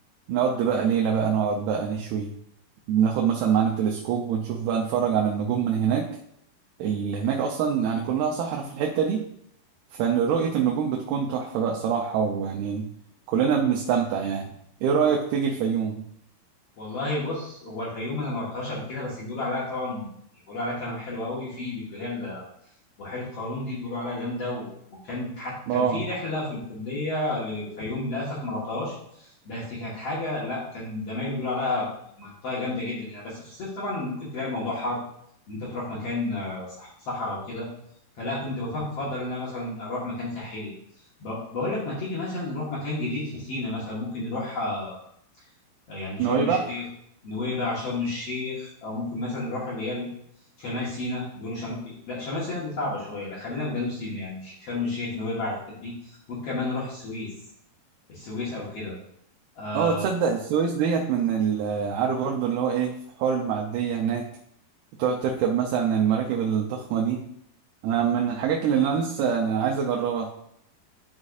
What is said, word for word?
نقضي بقى ليلة بقى، نقعد بقى نشوي. بناخد مثلا معانا تلسكوب ونشوف بقى، نتفرج على النجوم من هناك. اللي هناك أصلا يعني كلها صحراء في الحتة دي، فإن رؤية النجوم بتكون تحفة بقى صراحة، ويعني كلنا بنستمتع يعني. إيه رأيك تيجي الفيوم؟ والله بص، هو الفيوم انا ما رحتهاش قبل كده، بس بيقولوا عليها طبعا، بيقولوا عليها كلام حلو قوي. في اللي هي بحيره قارون دي بيقولوا عليها جامده، و- وكانت حتى كان في اه. رحله في الكليه للفيوم، للاسف ما رحتهاش. بس كانت حاجه، لا كان زمايلي بيقولوا عليها منطقه جامده جدا يعني. بس في الصيف طبعا ممكن تلاقي الموضوع حر، ان انت تروح مكان آه، صح- صحراء وكده. فلا كنت بفضل ان انا مثلا اروح مكان ساحلي. ب- بقول لك ما تيجي مثلا نروح مكان جديد في سينا، مثلا ممكن نروح يعني شرم نويبع. الشيخ، نويبع، شرم الشيخ، او ممكن مثلا نروح اللي هي شمال سيناء. بيقولوا شم... لا شمال سيناء دي صعبه شويه، لا خلينا في جنوب سيناء يعني، ش- شرم الشيخ، نويبع، الحتت دي. ممكن كمان نروح السويس، السويس او كده. اه، آه تصدق السويس ديت من ال- عارف برضه اللي هو ايه، في حوار المعدية هناك، بتقعد تركب مثلا المراكب الضخمة دي. انا من الحاجات اللي انا لسه أنا عايز اجربها.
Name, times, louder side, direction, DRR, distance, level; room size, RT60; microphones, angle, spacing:
voice 1, 0.3-2.3 2.9-6.1 6.8-9.3 9.9-12.9 13.3-14.5 14.8-16.0 25.7-26.0 46.2-46.7 59.7-64.3 65.0-67.2 67.8-70.3, right 7 dB, 80° right, 0 dB, 2.5 m, -24 dB
voice 2, 16.8-20.1 20.5-22.4 23.0-24.7 25.0-31.9 32.2-35.0 35.5-37.7 38.2-40.7 41.2-45.0 45.9-46.8 47.2-50.1 50.6-51.8 52.1-57.3 58.1-58.9 59.5-60.1, left 2 dB, 60° left, -6 dB, 1.6 m, -31 dB
11.5 x 5.2 x 2.5 m, 0.73 s
omnidirectional pair, 4.7 m